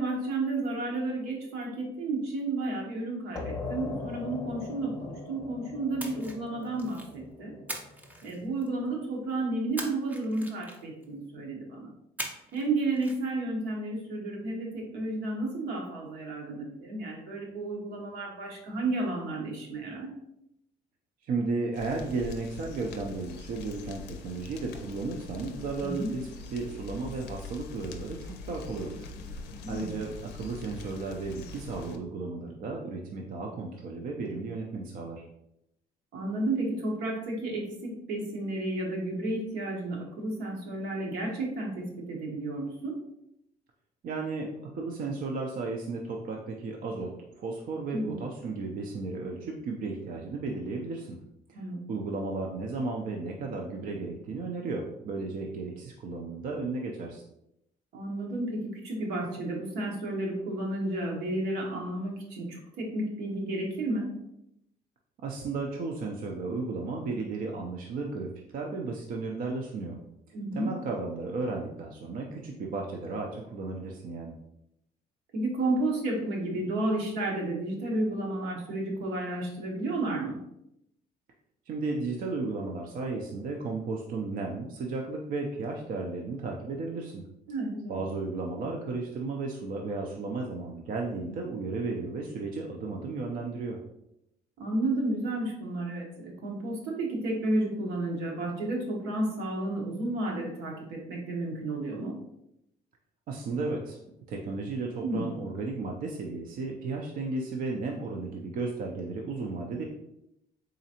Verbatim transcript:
Bahçemde zararlıları geç fark ettiğim için bayağı bir ürün kaybettim. Sonra bunu komşumla konuştum. Komşum da bir uygulamadan bahsetti. E, bu uygulamada toprağın nemini ve hava durumunu takip ettiğini söyledi bana. Hem geleneksel yöntemleri sürdürüp hem de teknolojiden nasıl daha fazla yararlanabilirim? Yani böyle bu uygulamalar başka hangi alanlarda işime yarar? Şimdi eğer geleneksel gözlemleri sürdürürken teknolojiyi de kullanırsan Hı zararlı hı. riskli sulama ve hastalık uyarıları çok daha kolay olur. Ayrıca akıllı sensörler ve bitki sağlığı uygulamaları da üretimi daha kontrollü ve verimli yönetmeni sağlar. Anladım. Peki topraktaki eksik besinleri ya da gübre ihtiyacını akıllı sensörlerle gerçekten tespit edebiliyor musun? Yani akıllı sensörler sayesinde topraktaki azot, fosfor ve Hı hı. potasyum gibi besinleri ölçüp gübre ihtiyacını belirleyebilirsin. Tamam. Uygulamalar ne zaman ve ne kadar gübre gerektiğini öneriyor. Böylece gereksiz kullanımın da önüne geçersin. Anladım. Peki küçük bir bahçede bu sensörleri kullanınca verileri anlamak için çok teknik bilgi gerekir mi? Aslında çoğu sensör ve uygulama verileri anlaşılır grafikler ve basit önerilerle sunuyor. Hı hı. Temel kavramları öğrendikten sonra küçük bir bahçede rahatça kullanabilirsin yani. Peki kompost yapımı gibi doğal işlerde de dijital uygulamalar süreci kolaylaştırabiliyorlar mı? Şimdi dijital uygulamalar sayesinde kompostun nem, sıcaklık ve pH değerlerini takip edebilirsin. Ha, güzel. Bazı uygulamalar karıştırma ve sula veya sulama zamanı geldiğinde uyarı veriyor ve süreci adım adım yönlendiriyor. Anladım, güzelmiş bunlar, evet. E, komposta peki teknoloji kullanınca bahçede toprağın sağlığını uzun vadede takip etmek de mümkün oluyor mu? Aslında evet, teknolojiyle toprağın Hımm. organik madde seviyesi, pH dengesi ve nem oranı gibi göstergeleri uzun vadede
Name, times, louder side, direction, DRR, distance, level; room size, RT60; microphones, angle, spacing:
voice 1, 0.0-7.5 8.2-11.9 12.5-20.1 25.8-26.1 29.6-30.0 36.1-43.0 47.9-48.2 51.5-51.8 57.9-64.1 70.3-70.7 75.3-80.4 87.5-88.0 94.6-102.2 105.0-105.3, right 2 dB, 85° right, -1 dB, 1.1 m, -32 dB
sound 1, 3.4-8.7, left 3 dB, 25° left, 0.7 m, -40 dB
Splash splatter, 6.0-7.2 7.7-8.9 9.8-11.0 12.2-12.7 12.9-13.2, right 1 dB, 10° right, 0.6 m, -40 dB
voice 2, 21.2-29.0 29.7-35.3 44.0-51.2 51.5-57.2 65.2-70.0 70.5-74.3 81.7-87.2 87.9-93.8 103.3-104.0 104.3-109.8, right 3 dB, 55° right, 0 dB, 0.5 m, -34 dB
sound 2, 21.7-32.0, left 3 dB, 80° left, 0.5 m, -43 dB
3.8 x 3.2 x 2.8 m, 0.81 s
cardioid pair, 110°, 17 cm